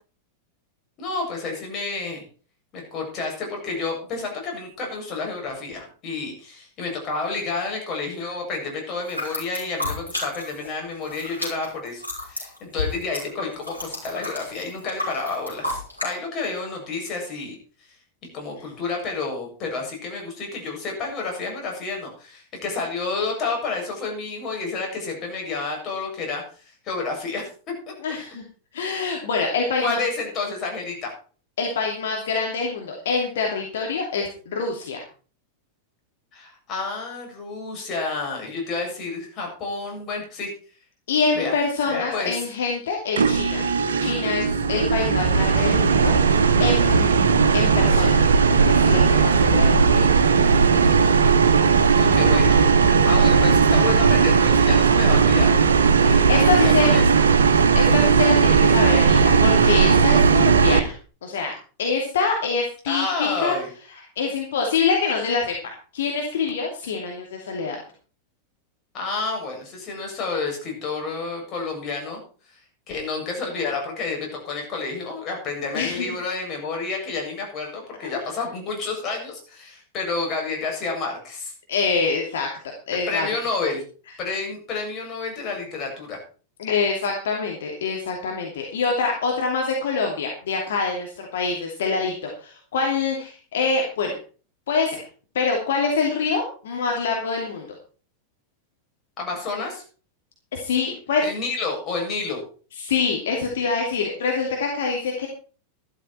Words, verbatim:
No, pues ahí sí me, me corchaste porque yo, pensando que a mí nunca me gustó la geografía y, y me tocaba obligada en el colegio a aprenderme todo de memoria y a mí no me gustaba aprenderme nada de memoria y yo lloraba por eso. Entonces desde ahí se cogí como cosita la geografía y nunca le paraba bolas. Ahí lo que veo en noticias y, y como cultura, pero, pero así que me gusta y que yo sepa geografía, geografía no. El que salió dotado para eso fue mi hijo y ese era el que siempre me guiaba a todo lo que era geografía. Bueno, el país ¿Cuál más, es entonces, Angelita? el país más grande del mundo en territorio es Rusia. Ah, Rusia. Y yo te iba a decir Japón. Bueno, sí. Y en Vea, vea personas, en pues. gente, es China. China es el país más grande del mundo en, en personas. Es la población de, de China. Uy, qué bueno. Ah, bueno, pues está bueno aprender todo eso. Ya no se me va a olvidar. Esta sí se, Miércoles. esta sí se la tiene que saber, Anita, porque esta es colombiana. O sea, esta es típica. Ay. Es imposible que no se la sepa. ¿Quién escribió Cien años de soledad? Ah, bueno, ese sí es nuestro escritor eh, colombiano que nunca se olvidará porque me tocó en el colegio aprenderme el libro de memoria que ya ni me acuerdo porque ya pasaron muchos años, pero Gabriel García Márquez. Exacto, El premio exacto. Nobel, pre- premio Nobel de la literatura. Exactamente, exactamente. Y otra, otra más de Colombia, de acá, de nuestro país, de este ladito. ¿Cuál, eh, bueno, puede ser, pero ¿cuál es el río más largo del mundo? Amazonas, Sí, pues el Nilo o el Nilo. sí, eso te iba a decir. Resulta que acá dice que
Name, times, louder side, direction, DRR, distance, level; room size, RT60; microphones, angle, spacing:
voice 1, 1.0-2.2 2.7-17.6 18.3-27.5 29.8-31.1 36.3-40.5 41.3-41.5 41.9-42.4 51.9-55.6 56.6-57.3 62.9-63.7 68.9-72.2 72.5-72.6 72.9-81.5 83.1-83.8 84.2-86.2 99.2-99.8 101.2-102.4, left 4 dB, 35° left, 1 dB, 7.4 m, -30 dB
sound 1, 9.0-10.7 10.9-16.1, left 2 dB, 85° left, 6.3 m, -31 dB
voice 2, 28.0-28.4 28.7-30.0 31.6-35.0 41.1-43.6 44.0-48.2 48.6-50.2 53.2-53.3 56.0-56.9 57.7-60.9 61.2-61.5 61.8-63.6 64.2-67.8 75.7-76.1 78.0-78.2 81.7-82.5 82.9-83.3 86.6-94.1 94.7-95.0 95.3-97.7 100.5-101.2 102.8-105.3, left 4 dB, 60° left, 1 dB, 2.7 m, -25 dB
sound 2, 43.2-60.8, right 5 dB, 70° right, 1.2 m, -17 dB
13.0 x 12.5 x 4.5 m, 0.39 s
figure-of-eight pair, 90°, 0 cm